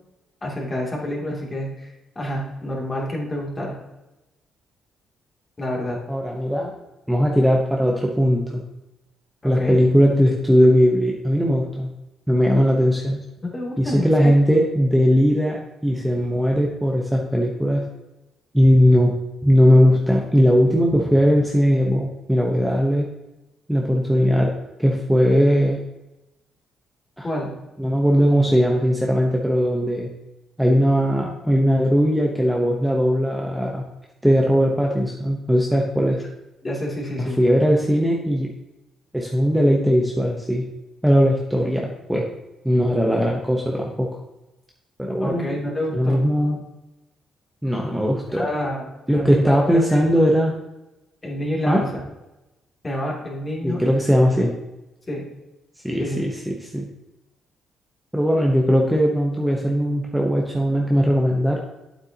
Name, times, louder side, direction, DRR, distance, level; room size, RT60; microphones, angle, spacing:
voice 1, 0.4-3.8 5.6-6.0 9.4-9.8 13.4-14.3 27.2-27.5 36.6-37.4 45.2-46.2 48.3-50.0 51.2-51.8 52.8-53.9 55.1-55.2 56.0-56.2, left 1 dB, 25° left, -2 dB, 2.9 m, -28 dB
voice 2, 6.1-6.7 7.1-8.6 9.4-11.9 12.3-13.2 13.8-17.9 18.5-19.1 19.4-23.1 23.7-24.5 24.8-25.8 27.2-27.3 27.8-30.1 30.6-33.8 34.2-36.2 37.2-38.5 39.1-40.6 41.0-42.3 42.6-44.1 45.0-45.5 45.9-46.6 47.6-48.5 49.1-50.5 51.7-51.8 53.6-54.5 55.8-56.9 58.1-61.6, equal, 5° right, -1 dB, 1.0 m, -19 dB
8.7 x 7.8 x 3.0 m, 1.0 s
cardioid pair, 90°, 0 cm